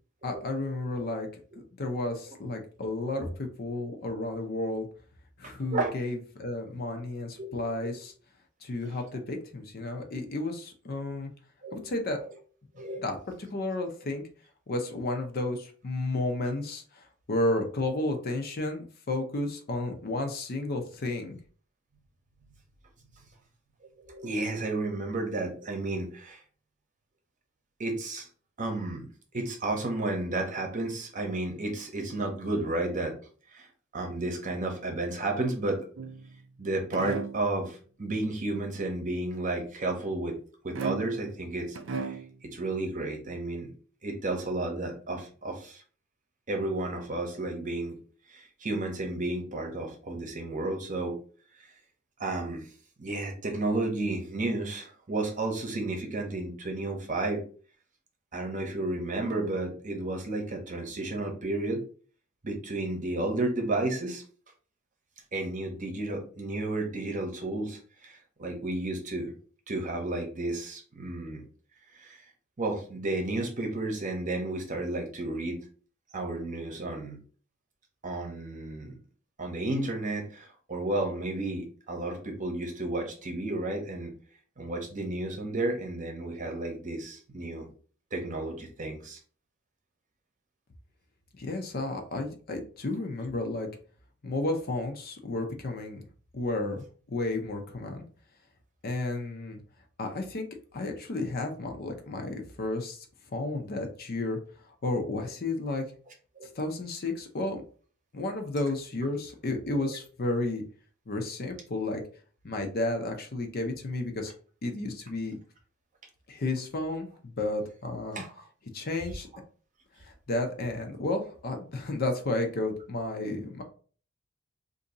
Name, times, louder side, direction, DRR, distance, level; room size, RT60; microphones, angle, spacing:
voice 1, 0.2-1.3 1.8-4.9 5.4-8.1 8.6-11.3 11.7-12.2 13.0-13.2 13.5-14.2 14.7-21.4 91.3-93.7 94.2-96.1 96.3-98.0 98.8-99.6 100.0-100.5 100.7-103.1 103.3-104.4 104.8-105.8 106.6-107.6 108.1-110.6 111.1-112.0 112.4-114.3 114.6-115.4 116.3-118.2 118.7-119.3 120.0-123.6, left 2 dB, 50° left, 5 dB, 0.6 m, -32 dB
voice 2, 24.1-26.4 27.8-28.3 28.6-29.1 29.3-33.1 33.5-33.7 33.9-35.8 36.6-40.4 40.6-41.8 42.0-42.2 42.4-43.7 44.0-45.8 46.5-48.0 48.3-51.2 52.2-52.7 53.0-57.4 58.3-61.8 62.4-64.2 65.3-69.3 69.7-71.4 72.0-72.2 72.6-75.6 76.1-77.2 78.0-78.9 79.4-84.1 84.6-87.7 88.1-89.2 92.0-92.1 106.4-106.5 109.8-110.0 118.2-118.3, right 2 dB, 40° right, 3 dB, 0.8 m, -32 dB
sound 1, 36.0-36.5 36.9-37.5 40.8-41.4 41.7-42.4, right 5 dB, 60° right, 0.4 m, -35 dB
2.7 x 2.6 x 3.8 m, 0.41 s
head